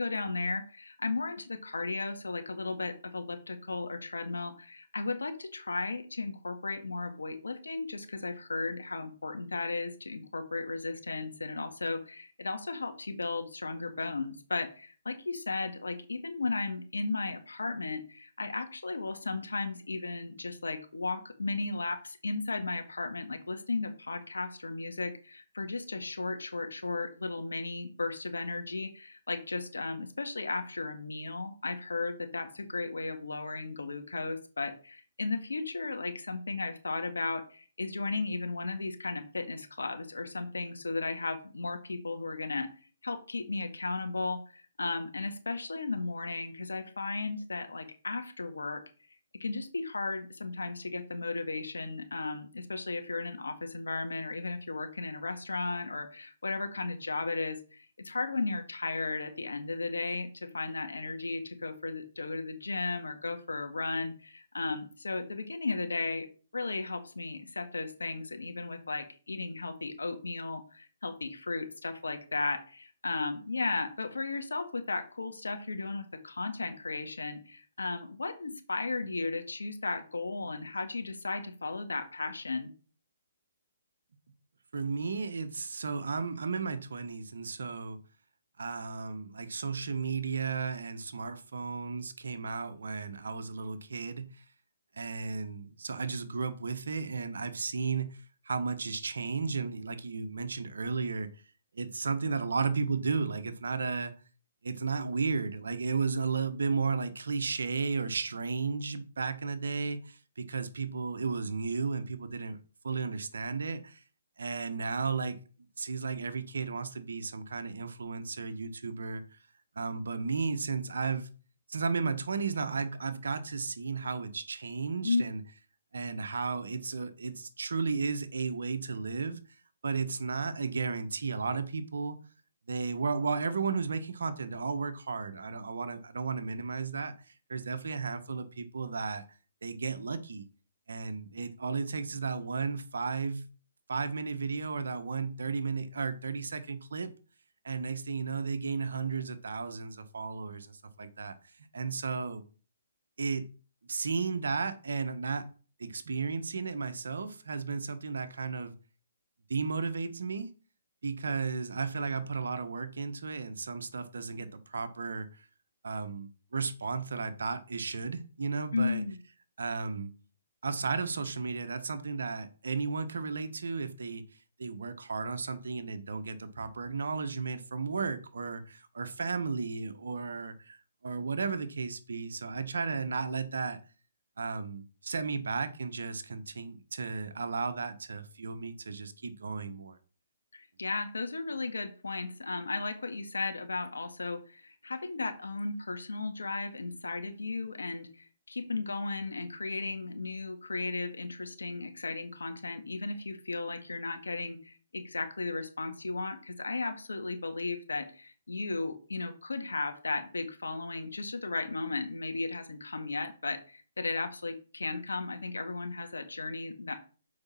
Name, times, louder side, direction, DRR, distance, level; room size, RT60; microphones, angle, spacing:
voice 1, 0.0-42.7 43.0-48.8 49.3-66.3 66.5-82.7 125.0-125.2 168.7-169.2 190.5-216.9, left 3 dB, 90° left, 7 dB, 1.7 m, -35 dB
voice 2, 84.7-88.0 88.6-94.3 94.9-101.3 101.7-104.1 104.6-112.6 112.8-114.0 114.4-115.4 115.8-119.2 119.7-121.3 121.7-125.4 125.9-129.4 129.8-132.2 132.7-137.1 137.5-139.2 139.6-140.4 140.9-143.4 143.9-147.1 147.6-151.3 151.7-152.5 153.2-153.5 153.9-155.5 155.8-158.7 159.5-160.5 161.0-165.4 165.8-169.0 169.6-170.1 170.6-174.2 174.6-180.8 181.0-183.8 184.4-190.0, right 4 dB, 75° right, 9 dB, 1.3 m, -34 dB
6.9 x 5.3 x 5.5 m, 0.37 s
hypercardioid pair, 145°, 0 cm